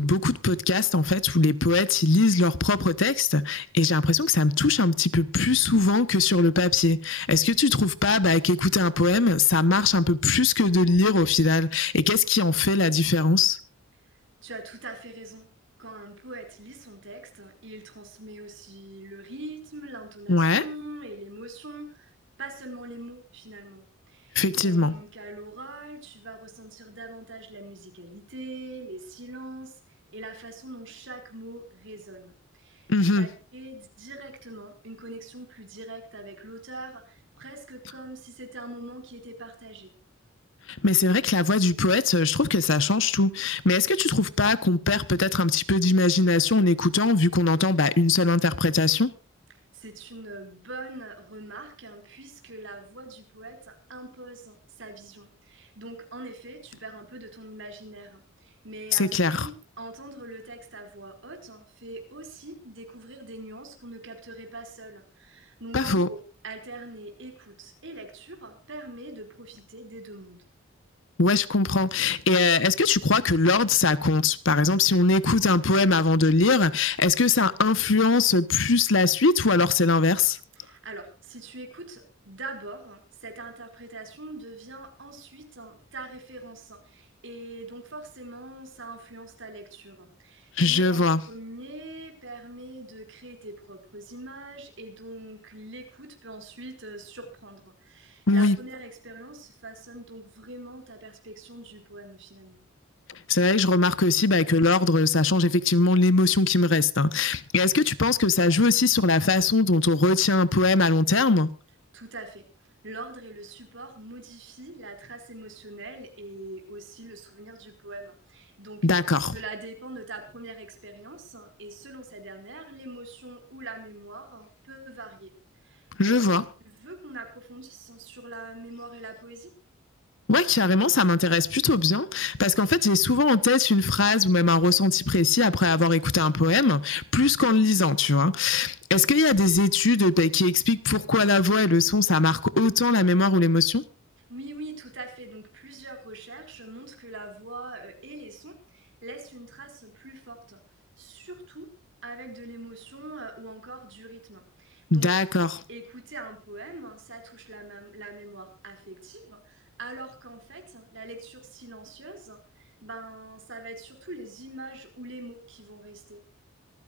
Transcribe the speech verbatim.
beaucoup de podcasts en fait où les poètes ils lisent leurs propres textes et j'ai l'impression que ça me touche un petit peu plus souvent que sur le papier. Est-ce que tu trouves pas bah, qu'écouter un poème ça marche un peu plus que de le lire au final, et qu'est-ce qui en fait la différence? Tu as tout à fait raison. Quand un poète lit son texte, il transmet aussi le rythme, l'intonation ouais. et l'émotion, pas seulement les mots finalement. Effectivement. Donc à l'oral, tu vas ressentir davantage la musicalité, les silences et la façon dont chaque mot résonne. Mm-hmm. Ça crée directement une connexion plus directe avec l'auteur, presque comme si c'était un moment qui était partagé. Mais c'est vrai que la voix du poète, je trouve que ça change tout. Mais est-ce que tu trouves pas qu'on perd peut-être un petit peu d'imagination en écoutant, vu qu'on entend bah, une seule interprétation ? C'est une bonne remarque, puisque la voix du poète impose sa vision. Donc, en effet, tu perds un peu de ton imaginaire. Mais c'est clair. Entendre le texte à voix haute fait aussi découvrir des nuances qu'on ne capterait pas seul. Donc, pas faux. Alterner écoute et lecture permet de profiter des deux mondes. Ouais, je comprends. Et euh, est-ce que tu crois que l'ordre, ça compte ? Par exemple, si on écoute un poème avant de lire, est-ce que ça influence plus la suite ou alors c'est l'inverse ? Alors, si tu écoutes d'abord, cette interprétation devient ensuite ta référence. Et donc forcément, ça influence ta lecture. Je le vois. Le premier permet de créer tes propres images et donc l'écoute peut ensuite surprendre. La oui. première expérience façonne donc vraiment ta perception du poème finalement. C'est vrai que je remarque aussi bah, que l'ordre, ça change effectivement l'émotion qui me reste. Hein. Et est-ce que tu penses que ça joue aussi sur la façon dont on retient un poème à long terme ? Tout à fait. L'ordre et le support modifient la trace émotionnelle et aussi le souvenir du poème. Donc, D'accord. cela dépend de ta première expérience et selon cette dernière, l'émotion ou la mémoire peut varier. Je vois. Tu veux qu'on approfondisse sur la mémoire et la poésie ? Ouais, carrément, ça m'intéresse plutôt bien, parce qu'en fait, j'ai souvent en tête une phrase ou même un ressenti précis après avoir écouté un poème, plus qu'en le lisant, tu vois. Est-ce qu'il y a des études qui expliquent pourquoi la voix et le son, ça marque autant la mémoire ou l'émotion ? Oui, oui, tout à fait. Donc, plusieurs recherches montrent que la voix et les sons laissent une trace plus forte, surtout avec de l'émotion ou encore du rythme. Donc, D'accord. Écouter un poème, ça touche la, la mémoire affective, alors qu'en fait, la lecture silencieuse, ben, ça va être surtout les images ou les mots qui vont rester.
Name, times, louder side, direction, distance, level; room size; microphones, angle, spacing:
voice 1, 0.0-13.6 20.3-20.6 24.3-24.9 32.9-33.3 40.8-49.1 58.9-59.5 65.7-66.1 71.2-80.4 90.6-91.2 98.3-98.6 103.1-111.5 118.8-119.4 126.0-126.4 130.3-143.8 154.9-155.6, left 3 dB, 65° left, 1.0 m, -21 dB
voice 2, 14.4-15.5 15.8-22.1 22.4-29.8 30.1-39.9 49.7-70.4 80.6-102.6 111.9-112.5 112.8-118.9 119.3-125.3 125.6-126.2 126.6-129.5 144.3-150.6 151.0-151.7 152.0-155.2 155.7-166.2, right 2 dB, 60° right, 5.1 m, -42 dB
26.0 x 15.0 x 2.5 m
head